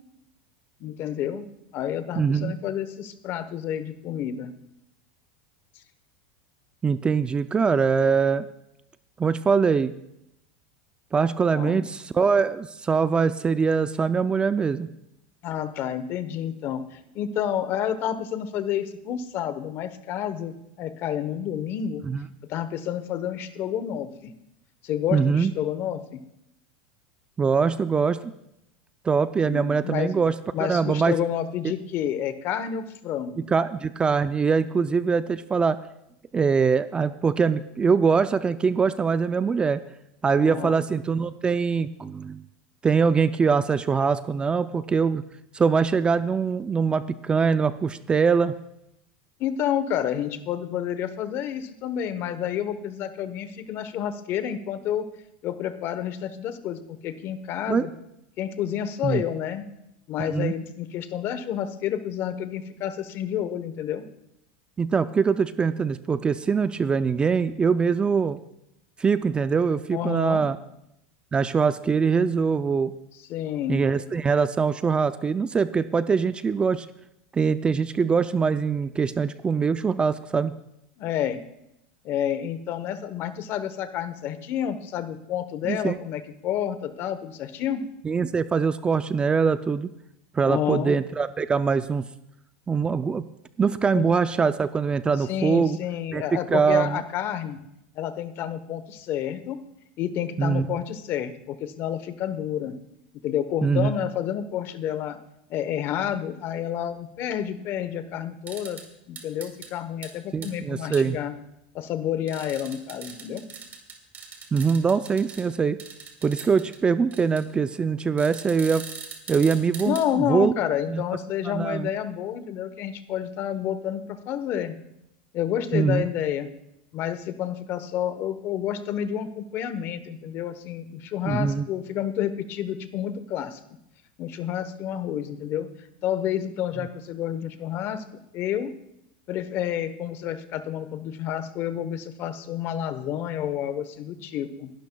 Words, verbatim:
Entendeu? Aí eu tava uhum. pensando em fazer esses pratos aí de comida. Entendi, cara. É, como eu te falei, particularmente Ah, só só vai seria só a minha mulher mesmo. ah, tá, entendi então. Então, aí eu tava pensando em fazer isso para um sábado, mas caso é, caia no domingo, Uhum. eu tava pensando em fazer um estrogonofe. Você gosta de Uhum. estrogonofe? Gosto, gosto. Top. E a minha mulher também Mas, gosta pra mas o caramba. Mas estrogonofe de quê? É carne ou de, frango? ca- de carne. E aí, inclusive, eu ia até te falar, é, a- porque a mi- eu gosto, só que quem gosta mais é a minha mulher. Aí eu ia falar Ah, assim, tu não tem, tem alguém que assa churrasco, não, porque eu sou mais chegado num- numa picanha, numa costela. então, cara, a gente pode, poderia fazer isso também, mas aí eu vou precisar que alguém fique na churrasqueira enquanto eu, eu preparo o restante das coisas, porque aqui em Mas, casa, quem cozinha sou Hum. eu, né? Mas Uhum. aí, em questão da churrasqueira, eu precisava que alguém ficasse assim de olho, entendeu? Então, por que que eu tô te perguntando isso? Porque se não tiver ninguém, eu mesmo fico, entendeu? Eu fico Aham, na, na churrasqueira e resolvo em, sim. res- em relação ao churrasco. E não sei, porque pode ter gente que gosta, tem, tem gente que gosta mais em questão de comer o churrasco, sabe? É, é, então nessa, mas tu sabe essa carne certinho? Tu sabe o ponto Sim, dela, sim. como é que corta, tal, tudo certinho? Sim, sei fazer os cortes nela, tudo, para ela poder Aham. entrar, pegar mais uns, um- algu- não ficar emborrachado, sabe? Quando entrar no Sim, fogo, sim, nem é é porque a, a ficar. carne, ela tem que estar no ponto certo e tem que estar no Uhum, corte certo, porque senão ela fica dura, entendeu? Cortando, ela uhum. fazendo o corte dela é, errado, aí ela perde, perde a carne toda, entendeu? Fica ruim até para Sim, comer, sim, para eu sei. mastigar, para saborear ela no caso, entendeu? Uhum, não, sei, sim, eu sei. Por isso que eu te perguntei, né? Porque se não tivesse, aí eu ia, eu ia me vo- Não, não, cara. Então essa daí já voluntariar é uma na. ideia boa, entendeu? Que a gente pode estar botando para fazer. Eu gostei da Uhum, ideia. Mas assim, para não ficar só. Eu, eu gosto também de um acompanhamento, entendeu? Assim, o uhum, churrasco fica muito repetido, tipo, muito clássico. Um churrasco e um arroz, entendeu? Talvez, então, já que você gosta de um churrasco, eu, pref- é, como você vai ficar tomando conta do churrasco, eu vou ver se eu faço uma lasanha ou algo assim do tipo.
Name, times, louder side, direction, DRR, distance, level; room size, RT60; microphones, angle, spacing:
voice 1, 0.8-1.5 1.7-4.5 11.5-11.8 15.4-22.0 22.5-24.3 24.8-26.2 29.4-30.1 30.5-33.5 40.4-40.8 49.4-55.0 55.4-57.9 58.4-59.6 60.1-64.0 69.9-70.4 73.3-73.8 81.0-81.4 82.0-87.8 90.5-90.9 93.9-94.1 95.2-97.6 98.0-99.6 100.0-102.8 103.2-105.2 105.5-108.8 109.1-111.3 111.7-113.4 119.8-124.8 125.3-126.5 126.9-133.6 134.2-135.7 136.0-138.0 138.3-138.7 139.3-144.7, left 10 dB, 45° left, 11 dB, 0.9 m, -29 dB
voice 2, 2.2-2.5 6.8-8.5 9.2-9.9 11.1-14.9 22.0-22.2 25.1-25.5 27.4-28.2 29.0-30.3 30.6-31.2 33.4-35.8 36.3-39.8 40.2-42.4 42.8-45.2 45.5-48.6 57.7-57.9 59.0-59.2 60.2-60.5 64.8-68.4 69.0-70.6 71.3-72.9 73.7-76.9 77.3-80.5 85.6-86.0 88.0-89.9 90.3-92.0 92.7-93.3 93.6-95.8 96.1-96.2 96.5-97.0 100.4-100.8 103.6-103.9 110.3-111.2 114.5-115.8 116.2-118.8 119.3-120.5 120.9-121.0 121.4-121.9 125.7-126.1 131.3-131.7, right 5 dB, 20° right, 13 dB, 0.4 m, -23 dB
sound 1, 108.5-108.8 109.2-109.7 110.0-110.1 110.4-110.5 110.9-111.0 112.3-115.4 115.8-116.8 117.1-117.4 118.2-120.0, right 6 dB, 35° right, 2.4 m, -41 dB
28.5 x 11.5 x 2.3 m, 0.82 s
supercardioid pair, 125°, 5 cm